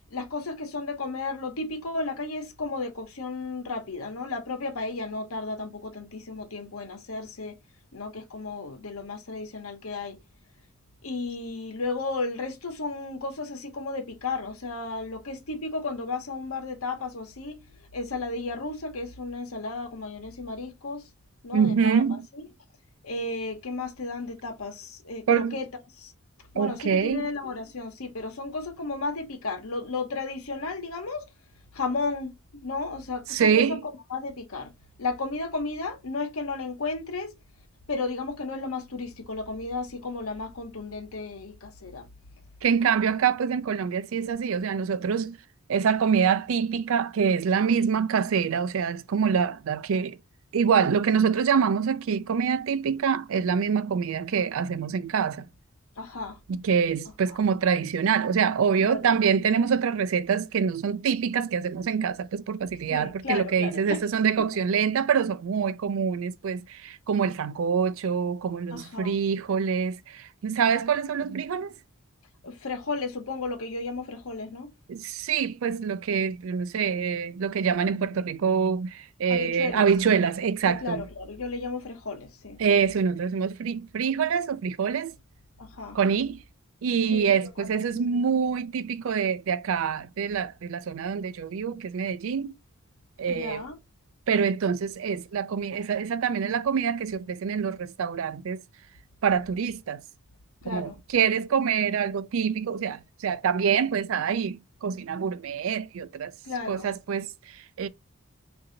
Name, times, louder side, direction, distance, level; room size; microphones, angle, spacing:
voice 1, 0.1-7.6 7.9-10.2 11.0-17.6 17.9-21.1 21.4-22.0 23.0-25.7 26.0-26.1 26.5-31.2 31.7-32.3 32.6-33.8 34.1-34.7 35.0-37.3 37.9-42.1 56.0-56.4 58.8-59.2 62.9-64.0 64.4-64.5 68.7-69.2 72.4-74.7 79.3-79.9 80.6-82.6 85.6-86.0 87.1-88.1 93.3-93.7 100.6-101.0 106.4-106.9, left 3 dB, 80° left, 1.0 m, -33 dB
voice 2, 21.5-22.2 25.3-25.6 26.6-27.3 33.3-33.8 42.6-45.4 45.7-50.2 50.5-55.4 56.5-71.7 74.9-81.0 82.6-85.1 85.9-86.4 86.8-92.5 93.2-93.6 94.3-98.6 99.2-100.0 100.7-106.3 106.7-107.9, right 6 dB, 70° right, 0.4 m, -25 dB
2.7 x 2.7 x 3.8 m
head